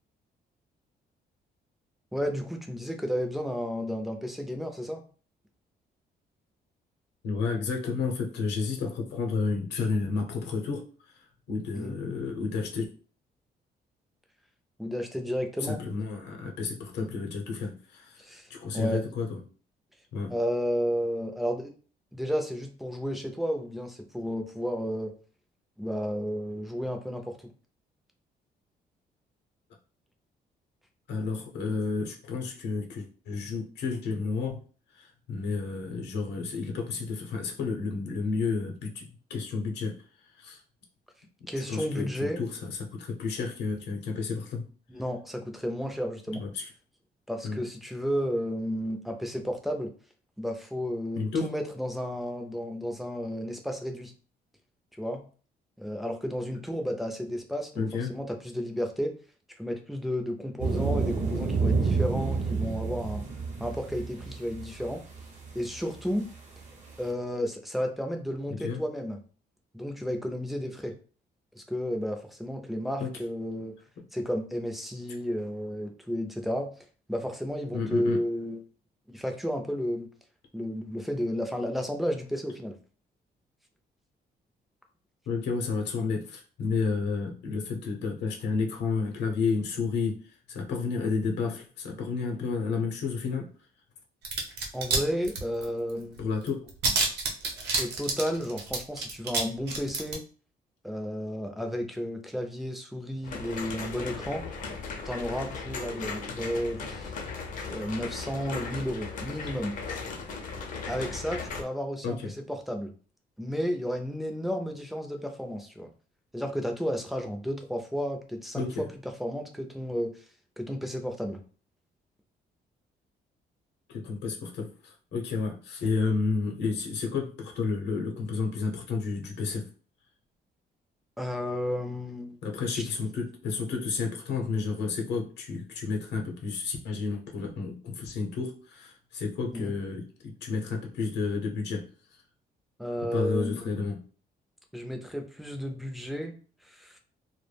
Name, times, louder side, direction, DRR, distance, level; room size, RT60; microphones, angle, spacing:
voice 1, 2.1-5.0 11.7-12.0 14.8-15.8 17.0-17.1 18.2-19.0 20.3-21.7 22.1-25.2 25.8-27.3 41.5-42.4 44.9-46.4 47.3-49.9 50.4-54.1 54.9-55.2 55.8-57.8 58.1-59.1 59.6-63.2 63.6-65.0 65.5-66.3 67.0-69.2 69.7-70.9 71.6-73.8 74.1-76.7 77.1-78.6 79.1-80.1 80.5-82.8 94.7-96.2 97.8-100.2 100.8-104.4 105.1-107.1 107.7-109.8 110.9-112.9 113.4-115.9 116.3-118.9 119.2-120.2 120.6-121.4 131.2-132.4 132.7-132.9 139.5-139.7 142.8-143.7 144.7-146.4 146.6-147.0, equal, ahead, 3 dB, 0.4 m, -32 dB
voice 2, 7.2-10.8 11.5-12.9 15.6-18.2 18.5-19.4 20.1-20.3 31.1-34.6 35.0-40.0 40.4-40.6 41.7-44.6 46.4-46.6 47.4-47.6 51.2-51.5 57.8-58.2 68.5-68.8 73.0-73.1 77.7-78.2 85.3-90.2 90.5-93.5 96.2-96.7 112.0-112.3 118.5-118.9 123.9-129.7 132.4-141.8 143.1-144.0, left 4 dB, 85° left, 2 dB, 0.7 m, -31 dB
sound 1, 60.6-66.1 66.3-66.4 66.6-66.7 66.9-67.0, right 4 dB, 45° right, 0.7 m, -29 dB
sound 2, 94.2-95.0 95.2-95.9 96.2-96.3 96.5-99.4 99.7-100.1, right 4 dB, 80° right, 0.8 m, -28 dB
sound 3, 103.2-111.6, left 4 dB, 50° left, 0.5 m, -37 dB
2.2 x 2.1 x 3.3 m, 0.39 s
cardioid pair, 145°, 17 cm